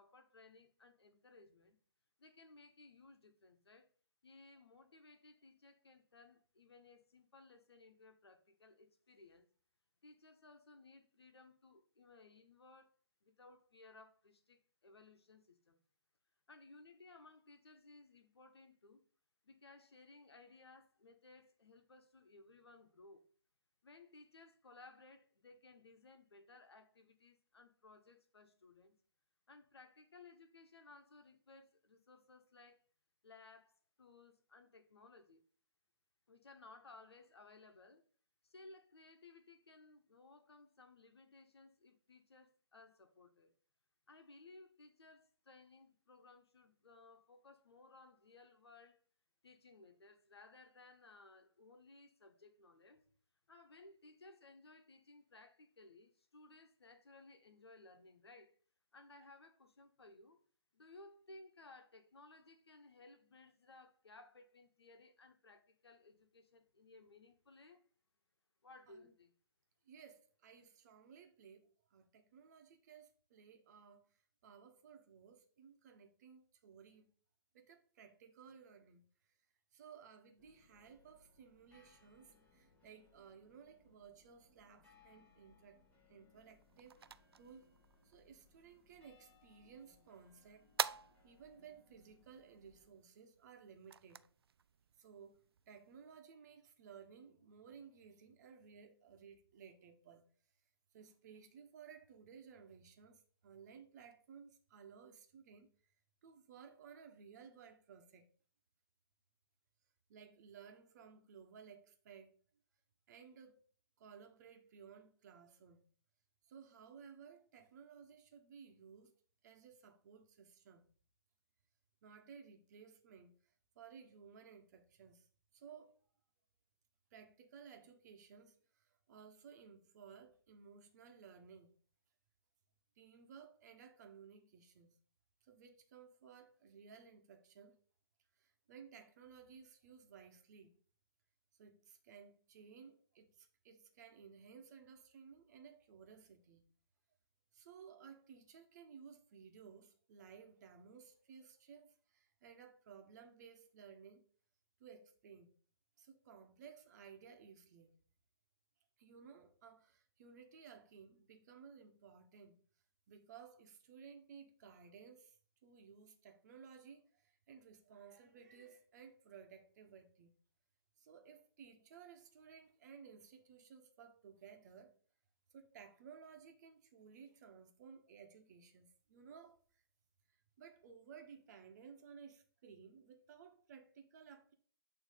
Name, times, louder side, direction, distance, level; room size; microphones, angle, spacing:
voice 1, 0.0-1.8 2.2-3.9 4.2-9.5 10.0-12.9 13.2-15.8 16.5-19.0 19.4-23.2 23.8-29.0 29.5-32.8 33.2-35.4 36.3-38.0 38.4-43.5 44.1-49.0 49.4-53.1 53.5-58.6 58.9-60.4 60.7-67.9 68.6-69.3, left 3 dB, 85° left, 1.2 m, -61 dB
voice 2, 69.9-77.1 77.5-79.0 79.7-85.8 86.1-87.7 88.0-90.7 91.2-94.2 95.0-100.2 100.9-105.7 106.2-108.3 110.1-112.4 113.1-113.6 114.0-115.8 116.4-119.1 119.4-120.9 122.0-123.4 123.7-125.3 125.5-126.0 127.1-131.8 133.0-134.9 135.4-137.8 138.4-140.7 141.6-146.6 147.5-154.2 154.8-155.5 156.0-158.0 159.0-162.6 163.1-165.4 165.6-170.3 171.0-175.0 175.5-179.8 180.6-184.5, right 6 dB, 45° right, 1.2 m, -58 dB
sound 1, 80.4-92.9, left 3 dB, 10° left, 1.8 m, -70 dB
sound 2, 86.4-96.2, right 7 dB, 75° right, 0.4 m, -48 dB
8.8 x 3.1 x 5.2 m
hypercardioid pair, 140°, 13 cm